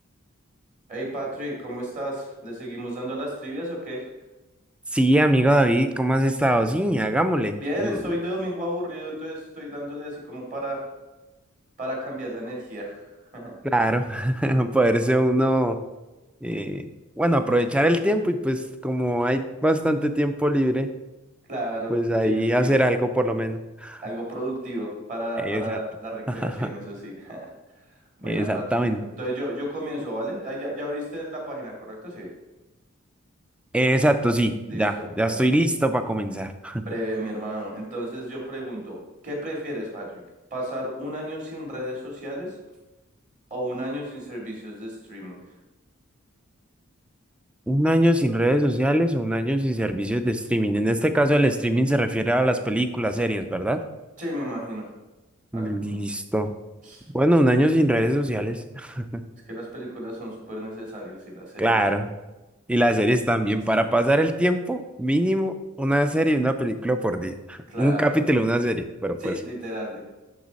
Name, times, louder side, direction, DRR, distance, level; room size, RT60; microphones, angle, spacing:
voice 1, 0.9-4.0 7.6-10.9 11.8-13.0 13.3-13.5 21.5-22.7 24.0-27.5 28.2-28.8 29.2-32.3 34.7-35.3 36.8-39.0 39.2-40.2 40.5-42.5 43.5-45.4 54.2-54.9 55.5-56.0 56.8-57.1 59.5-61.8 63.7-63.9 67.7-68.2 69.2-70.1, equal, 40° right, -2 dB, 2.2 m, -33 dB
voice 2, 4.9-8.0 13.6-15.8 16.4-16.9 17.2-20.9 21.9-24.0 25.4-25.8 26.3-26.7 28.2-29.0 33.7-36.8 47.7-53.8 55.5-56.5 57.1-59.2 61.6-62.1 62.7-69.4, right 1 dB, 5° right, 9 dB, 0.4 m, -22 dB
11.0 x 3.9 x 4.1 m, 1.1 s
head